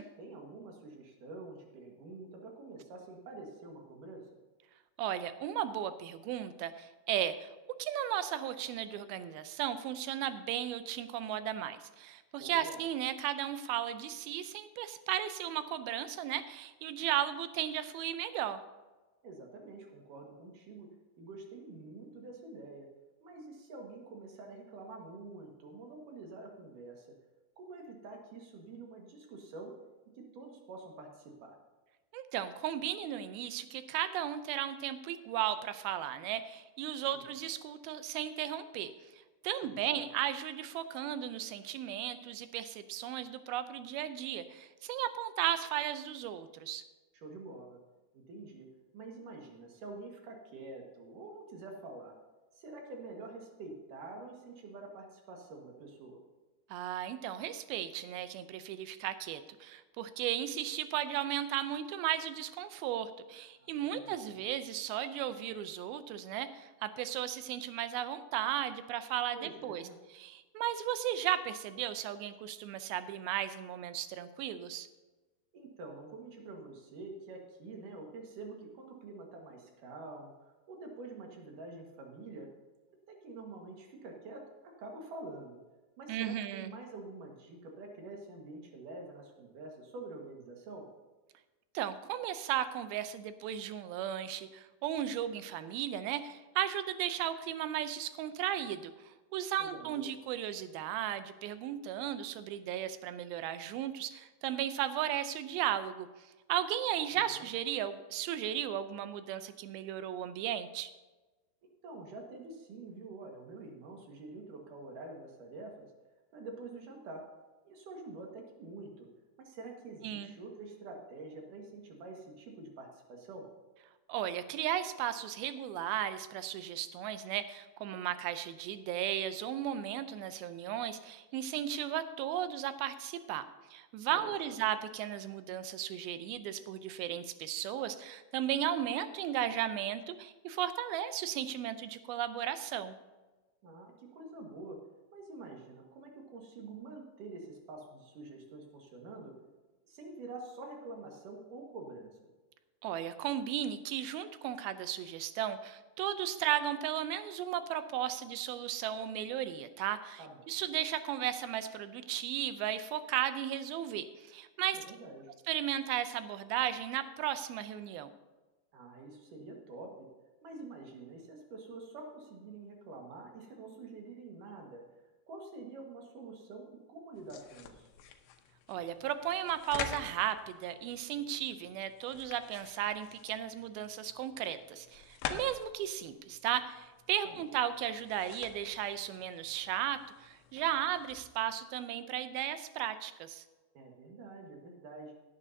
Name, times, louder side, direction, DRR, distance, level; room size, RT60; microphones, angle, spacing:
voice 1, 0.0-4.3 12.4-12.8 19.2-20.9 21.2-22.9 23.2-27.1 27.6-29.7 30.2-31.6 37.1-37.3 39.6-40.1 47.1-47.8 48.1-48.7 48.9-52.1 52.5-56.2 63.6-64.4 69.3-70.0 75.5-80.3 80.7-82.5 83.1-85.6 86.0-90.8 99.6-100.1 107.1-107.5 111.8-115.9 116.3-117.2 117.7-119.1 119.4-123.5 134.1-134.6 143.6-144.8 145.1-149.3 149.8-152.1 160.2-160.5 164.7-165.3 168.7-170.1 170.4-174.8 175.3-177.9 187.2-187.5 193.7-195.1, right 3 dB, 65° right, 1 dB, 2.9 m, -47 dB
voice 2, 5.0-7.5 7.8-18.6 32.1-46.8 56.7-69.8 70.1-74.9 86.1-86.7 91.7-106.1 106.5-110.9 120.0-120.3 124.1-133.4 133.7-143.0 152.8-164.8 165.5-168.1 178.7-193.4, right 11 dB, 80° right, 12 dB, 2.4 m, -35 dB
sound 1, 177.1-191.6, left 8 dB, 85° left, 2.8 m, -47 dB
17.0 x 9.7 x 2.7 m, 1.2 s
omnidirectional pair, 4.5 m